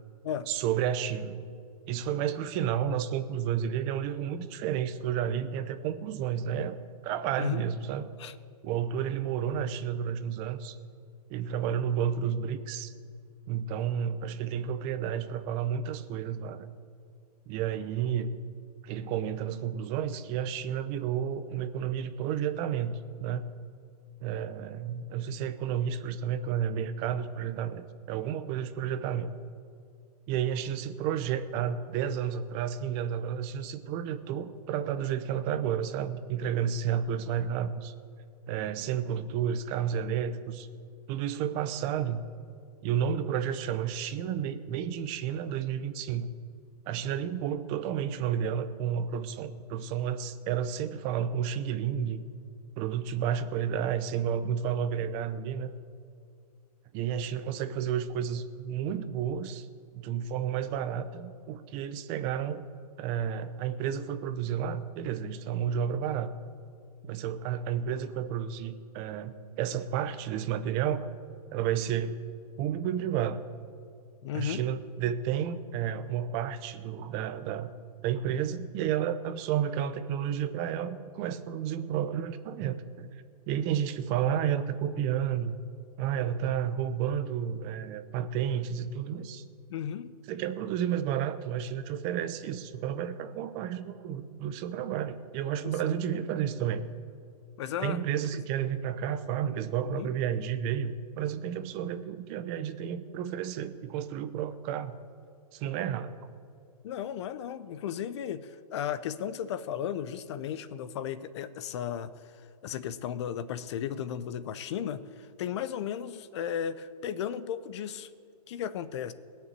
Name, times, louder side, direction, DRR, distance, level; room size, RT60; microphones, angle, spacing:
voice 1, 0.5-1.5 1.9-8.1 8.6-10.8 11.3-12.9 13.5-16.7 17.5-18.3 18.8-23.5 24.2-29.3 30.3-37.9 38.5-40.7 41.1-42.2 42.8-46.3 46.9-52.2 52.8-55.7 56.9-59.7 59.9-62.6 63.0-66.3 67.0-71.1 71.5-72.2 72.6-73.5 74.3-77.7 78.0-85.6 86.0-89.4 90.3-96.8 97.8-105.0 105.5-106.1, right 9 dB, 25° right, 11 dB, 0.6 m, -31 dB
voice 2, 74.2-74.6 89.7-90.1 95.6-95.7 96.1-96.2 97.6-98.0 98.3-98.4 99.9-100.1 106.8-112.1 112.6-118.1 118.5-119.1, left 9 dB, 45° left, 14 dB, 0.7 m, -35 dB
18.0 x 6.8 x 9.2 m, 2.3 s
hypercardioid pair, 150°, 20 cm